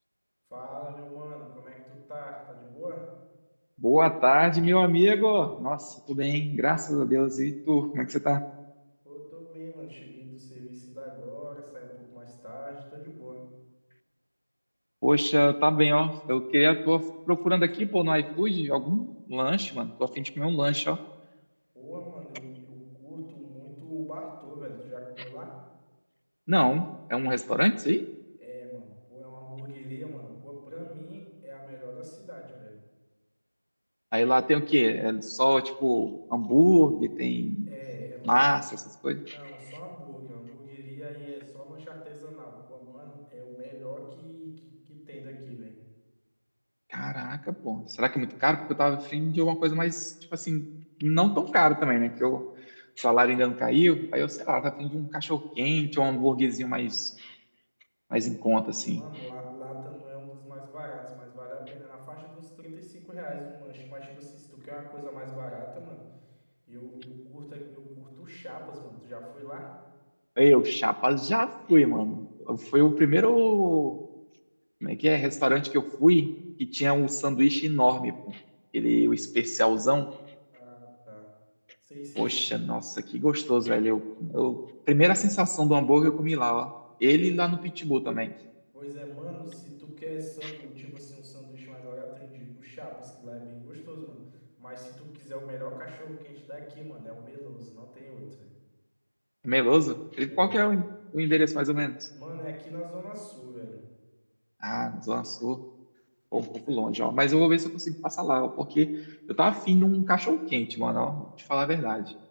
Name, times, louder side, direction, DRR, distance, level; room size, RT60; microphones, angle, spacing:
voice 1, 0.5-3.1 9.0-13.4 21.7-25.5 28.4-32.8 37.7-38.5 39.1-45.8 58.9-66.0 66.7-69.7 80.5-81.3 81.8-82.5 83.5-83.6 87.1-87.4 88.7-98.5 100.3-100.6 102.1-103.8 106.4-106.8, equal, 20° left, -1 dB, 4.3 m, -42 dB
voice 2, 3.8-5.8 6.1-8.4 15.0-21.0 26.5-28.0 34.1-37.7 38.3-38.6 39.0-39.4 46.9-50.6 51.0-52.4 53.0-57.3 58.1-59.0 70.4-74.0 74.8-76.3 76.6-78.4 78.7-80.1 82.2-84.6 84.9-86.7 87.0-88.3 99.4-100.9 101.1-102.1 104.6-105.6 106.3-108.9 109.3-112.1, equal, 40° left, 15 dB, 0.7 m, -24 dB
28.5 x 12.0 x 8.5 m, 1.2 s
figure-of-eight pair, 180°, 0 cm